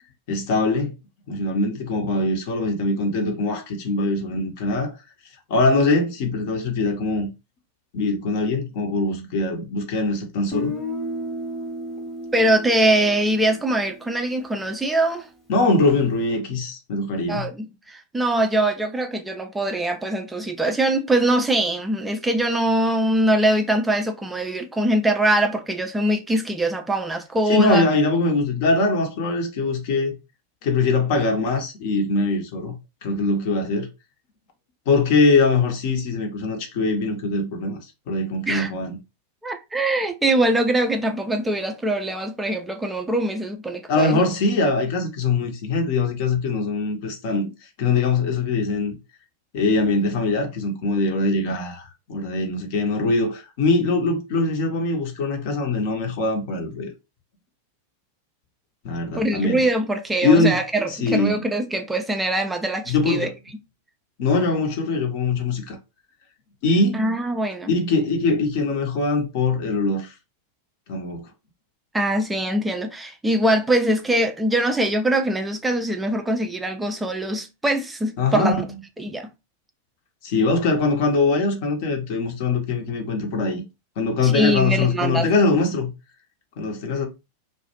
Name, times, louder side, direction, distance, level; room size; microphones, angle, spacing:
voice 1, 0.3-0.9 1.3-4.9 5.5-7.3 7.9-10.7 15.5-17.5 27.5-30.2 30.6-32.7 33.0-33.9 34.9-37.8 38.1-39.0 43.9-47.5 47.8-49.0 49.5-56.9 58.8-59.6 60.2-60.6 60.9-61.5 62.9-63.3 64.2-65.8 66.6-67.1 67.7-70.1 70.9-71.3 78.2-78.6 80.2-83.6 84.0-85.9 86.6-87.1, left 3 dB, 50° left, 0.7 m, -22 dB
Guitar, 10.5-14.5, left 1 dB, 15° left, 0.7 m, -33 dB
voice 2, 12.3-15.3 17.3-27.8 38.5-38.7 39.4-44.2 59.1-63.3 66.9-67.7 71.9-78.6 79.0-79.3 84.2-85.3, right 1 dB, 10° right, 0.4 m, -22 dB
2.3 x 2.1 x 2.9 m
figure-of-eight pair, 90°, 0 cm